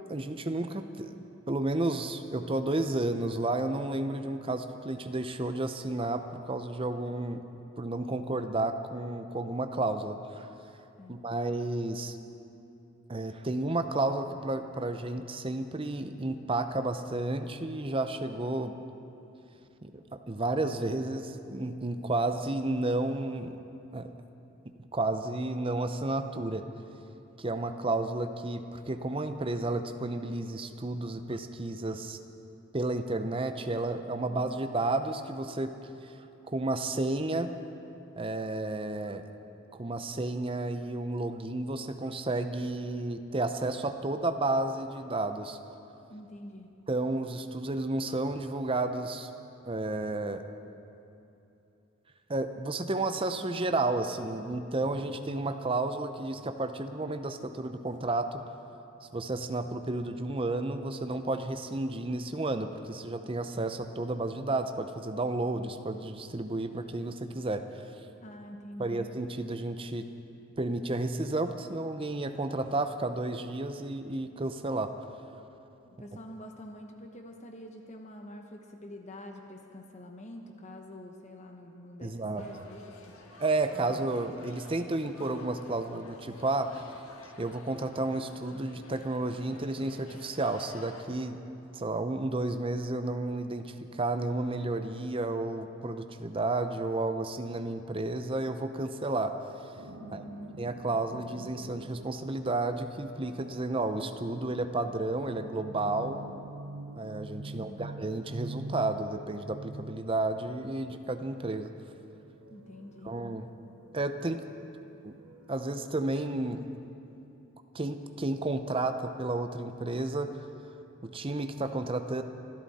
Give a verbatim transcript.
A gente nunca, pelo menos eu tô há dois anos lá, eu não lembro de um caso que o cliente deixou de assinar por causa de algum, por não concordar com, com alguma cláusula. Mas é, tem uma cláusula que para a gente sempre empaca bastante e já chegou várias vezes em, em quase não, quase não assinatura, que é uma cláusula que, porque como a empresa ela disponibiliza estudos e pesquisas pela internet, ela é uma base de dados que você, com uma senha, é, com uma senha e um login, você consegue ter acesso a toda a base de dados. Entendi. Então, os estudos eles não são divulgados. É, é, você tem um acesso geral, assim. Então, a gente tem uma cláusula que diz que a partir do momento da assinatura do contrato, se você assinar pelo período de um ano, você não pode rescindir nesse um ano, porque você já tem acesso a toda a base de dados, pode fazer downloads, pode distribuir para quem você quiser. Ah, faria sentido a gente permitir a rescisão, porque senão alguém ia contratar, ficar dois dias e, e cancelar. O pessoal não gosta muito porque gostaria de ter uma maior flexibilidade para esse cancelamento, caso, sei lá, não, não dê certo. É, caso eles tentam impor algumas cláusulas do tipo, ah, eu vou contratar um estudo de tecnologia e inteligência artificial. Se daqui, sei lá, um, dois meses eu não identificar nenhuma melhoria ou produtividade ou algo assim na minha empresa, eu vou cancelar. Tem a cláusula de isenção de responsabilidade que implica dizendo, ó, o estudo ele é padrão, ele é global, é, a gente não garante resultado, depende da aplicabilidade e de cada empresa. Entendi. Então, é, tem, às vezes também Quem, quem contrata pela outra empresa, o time que está contratando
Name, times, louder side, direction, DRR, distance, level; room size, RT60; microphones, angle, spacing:
voice 1, 0.1-1.1 1.5-7.4 7.8-10.5 11.1-12.2 13.1-18.7 19.8-23.6 23.9-24.1 24.9-26.6 27.4-32.2 32.7-35.7 36.5-37.5 38.2-39.2 39.7-45.6 46.9-49.3 49.7-50.4 52.3-58.4 59.0-67.9 68.8-70.0 70.6-74.9 82.0-82.4 83.4-86.8 87.4-91.4 91.7-99.3 99.6-99.7 100.1-100.2 100.6-106.2 107.0-111.7 113.0-113.5 113.9-114.4 115.0-115.1 115.5-116.7 117.7-120.5 121.1-122.2, right 2 dB, 25° right, 8 dB, 0.6 m, -32 dB
voice 2, 34.2-34.6 46.1-46.7 68.2-69.0 76.0-83.2 83.7-83.9 100.0-100.6 107.5-107.9 112.5-113.2, left 1 dB, 30° left, 3 dB, 0.9 m, -46 dB
sound 1, 82.4-91.1, left 2 dB, 80° left, 1.6 m, -52 dB
sound 2, 99.7-116.8, right 2 dB, 85° right, 0.8 m, -46 dB
25.0 x 12.5 x 4.2 m, 2.9 s
head